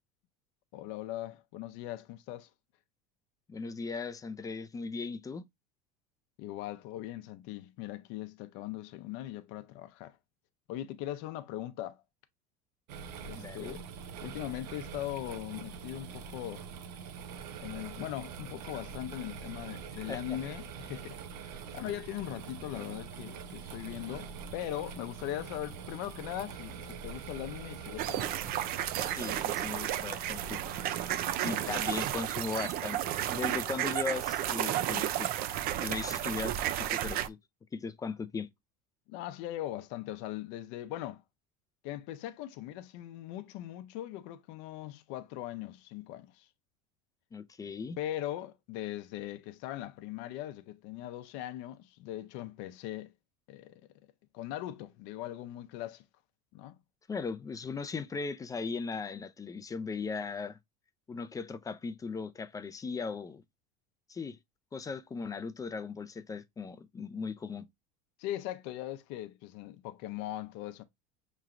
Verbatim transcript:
Hola, hola, buenos días, ¿cómo estás? Buenos días, Andrés. Muy bien. ¿Y tú? Igual, todo bien, Santi. Mira, aquí está acabando de desayunar y ya para trabajar. Oye, te quería hacer una pregunta. Dale. Este, últimamente he estado metido un poco en el, bueno, un poco bastante en el tema de- del anime. Bueno, ya tiene un ratito, la verdad, que, que estoy viendo, pero me gustaría saber, primero que nada, si, si te gusta el anime y si ves anime. Sí, sí, sí, me gusta bastante. Y también consumo bastante. ¿Desde cuándo llevas eh, viendo K-pop? Pues me dices que llevas poquito, pero pues, poquito es cuánto tiempo. No, sí, ya llevo bastante, o sea, desde, bueno, que empecé a consumir así mucho, mucho, yo creo que unos cuatro años, cinco años. Ok. Pero desde que estaba en la primaria, desde que tenía doce años, de hecho empecé eh, con Naruto, digo algo muy clásico, ¿no? Claro, pues uno siempre, pues ahí en la, en la televisión veía uno que otro capítulo que aparecía o, sí, cosas como Naruto, Dragon Ball Z es como muy común. Sí, exacto, ya ves que pues, en Pokémon, todo eso.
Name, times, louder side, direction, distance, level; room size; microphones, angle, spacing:
voice 1, 0.7-2.5 6.4-10.2 10.7-12.0 13.2-13.8 14.2-16.7 17.6-21.2 21.7-28.3 31.5-31.8 39.1-41.2 41.8-46.5 48.0-53.1 53.5-53.8 54.3-56.0 56.5-56.8 68.2-70.8, left 13 dB, 65° left, 0.6 m, -40 dB
voice 2, 3.5-5.4 13.3-13.8 20.1-20.4 29.1-30.6 31.4-35.3 35.8-37.4 37.7-38.5 47.3-48.0 57.1-60.6 61.1-63.4 64.1-64.4 64.7-67.6, left 4 dB, 15° left, 0.4 m, -38 dB
sound 1, 12.9-32.1, right 6 dB, 85° right, 0.7 m, -44 dB
sound 2, 28.0-37.3, right 12 dB, 45° right, 0.4 m, -32 dB
5.5 x 3.1 x 2.4 m
supercardioid pair, 105°, 20 cm